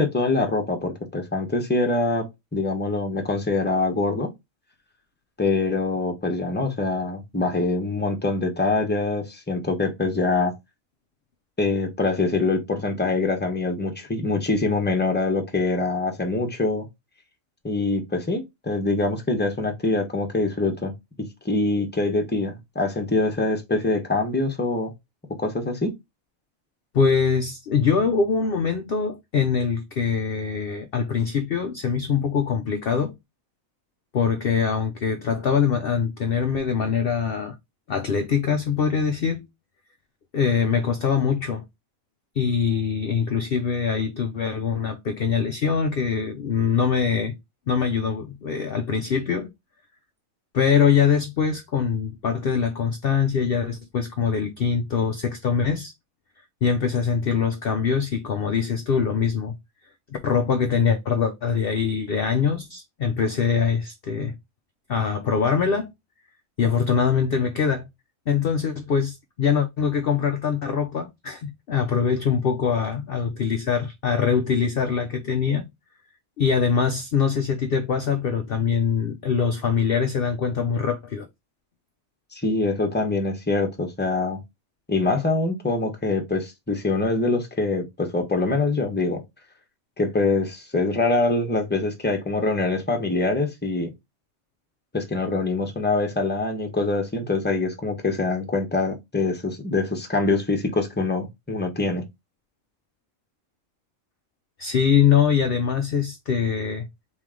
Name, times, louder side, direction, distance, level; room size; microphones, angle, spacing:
voice 1, 0.0-2.2 2.5-4.3 5.4-10.5 11.6-16.9 17.6-20.9 21.2-24.9 25.4-25.9 82.3-84.4 84.9-89.2 90.0-93.9 94.9-102.0, left 3 dB, 10° left, 1.0 m, -24 dB
voice 2, 26.9-33.1 34.1-37.6 37.9-39.5 40.3-41.6 42.4-47.3 47.7-49.5 50.5-55.9 56.6-59.6 60.2-64.4 64.9-65.9 66.6-67.9 68.3-75.7 76.4-81.3 104.6-106.9, left 6 dB, 55° left, 0.7 m, -23 dB
4.1 x 3.2 x 3.7 m
omnidirectional pair, 1.4 m